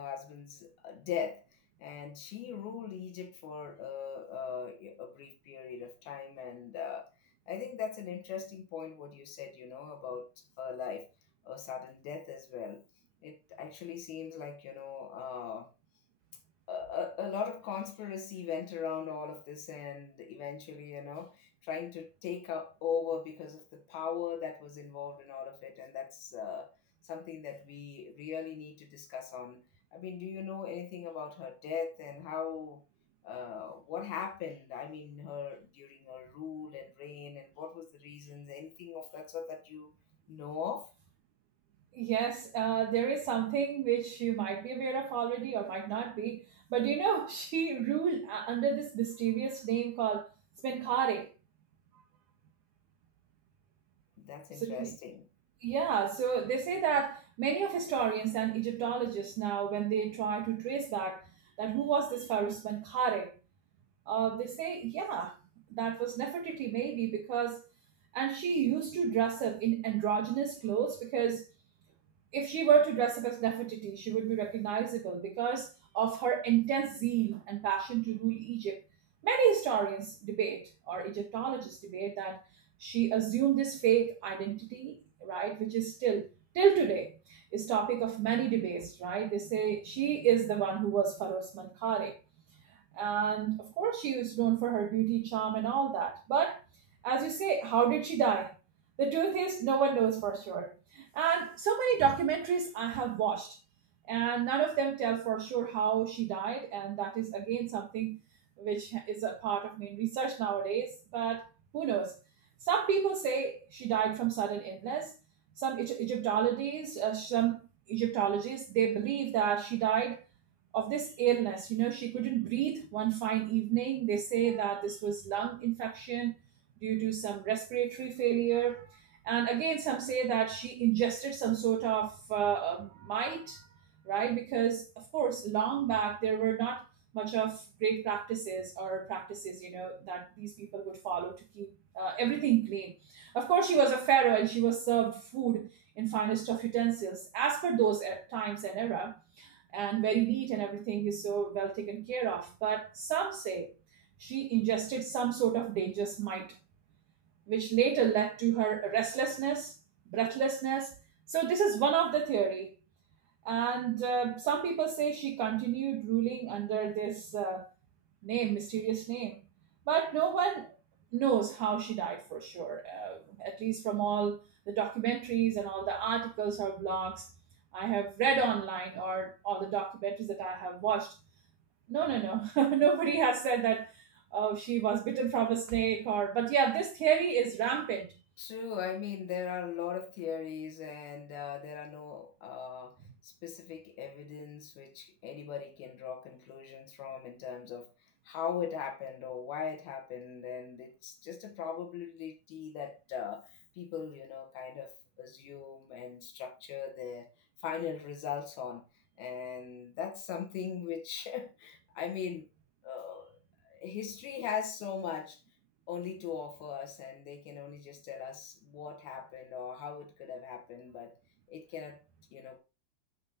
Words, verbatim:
husband's uh, death, and she ruled Egypt for uh, uh, a brief period of time. And uh, I think that's an interesting point what you said, you know, about her life, a sudden death as well. It actually seems like, you know, uh, a, a a lot of conspiracy went around all of this, and eventually, you know, trying to take up over because of the power that was involved in all of it. And that's uh, something that we really need to discuss on. I mean, do you know anything about her death and how, uh, what happened? I mean, her during her rule and reign, and what was the reasons? Anything of that sort that you know of? Yes, uh, there is something which you might be aware of already or might not be, but you know, she ruled uh, under this mysterious name called Smenkare. That's So, interesting. yeah, so they say that many of historians and Egyptologists now, when they try to trace back that who was this Pharaoh Smenkare, uh, they say, yeah, that was Nefertiti maybe because, and she used to dress up in androgynous clothes because if she were to dress up as Nefertiti, she would be recognizable because of her intense zeal and passion to rule Egypt. Many historians debate, or Egyptologists debate, that she assumed this fake identity, right, which is still, till today, is topic of many debates, right? They say she is the one who was Pharaoh Menkaure. And of course, she was known for her beauty, charm, and all that. But as you say, how did she die? The truth is, no one knows for sure. And so many documentaries I have watched, and none of them tell for sure how she died. And that is again something which is a part of main research nowadays. But who knows? Some people say she died from sudden illness. Some Egy- Egyptologists, uh, some Egyptologists, they believe that she died of this illness. You know, she couldn't breathe one fine evening. They say that this was lung infection due to some respiratory failure. And again, some say that she ingested some sort of uh, um, mite, right? Because, of course, long back, there were not much of great practices or practices, you know, that these people would follow to keep uh, everything clean. Of course, she was a pharaoh and she was served food in finest of utensils as per those uh, times and era, and very neat and everything is so well taken care of. But some say she ingested some sort of dangerous mite, which later led to her restlessness, breathlessness. So this is one of the theory. And uh, some people say she continued ruling under this uh, name, mysterious name. But no one knows how she died for sure, uh, at least from all the documentaries and all the articles or blogs I have read online or all the documentaries that I have watched. No, no, no. Nobody has said that oh, she was bitten from a snake or, but yeah, this theory is rampant. True. I mean, there are a lot of theories, and uh, there are no uh, specific evidence which anybody can draw conclusions from in terms of how it happened or why it happened. And it's just a probability that uh, people, you know, kind of assume and structure their final results on. And that's something which, I mean, uh, history has so much only to offer us, and they can only just tell us what happened or how it could have happened, but it cannot, you know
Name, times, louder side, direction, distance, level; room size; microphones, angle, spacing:
voice 1, 0.0-1.4 1.8-7.1 7.5-11.1 11.5-12.8 13.2-15.7 16.7-26.7 27.0-29.6 29.9-32.8 33.2-39.9 40.3-40.9 54.2-55.3 188.4-193.0 193.2-197.9 198.3-204.9 205.2-207.3 207.6-208.8 209.2-212.5 212.8-213.4 213.6-215.4 215.9-221.2 221.5-222.0 222.3-222.6, left 7 dB, 70° left, 3.3 m, -40 dB
voice 2, 41.9-50.3 50.6-51.3 54.5-55.0 55.6-61.3 61.6-63.4 64.1-65.4 65.7-67.7 68.1-71.5 72.3-78.8 79.2-82.4 82.8-92.2 92.9-96.6 97.0-98.6 99.0-103.6 104.1-108.2 108.6-112.2 112.6-115.2 115.6-120.2 120.7-126.4 126.8-133.7 134.1-136.9 137.1-141.7 142.0-153.7 154.2-156.6 157.5-159.8 160.1-161.0 161.3-162.7 163.5-167.7 168.2-169.4 169.9-170.7 171.1-174.4 174.7-177.3 177.7-181.2 181.9-188.1, right 8 dB, 75° right, 1.8 m, -30 dB
7.5 x 6.6 x 4.0 m
omnidirectional pair, 4.6 m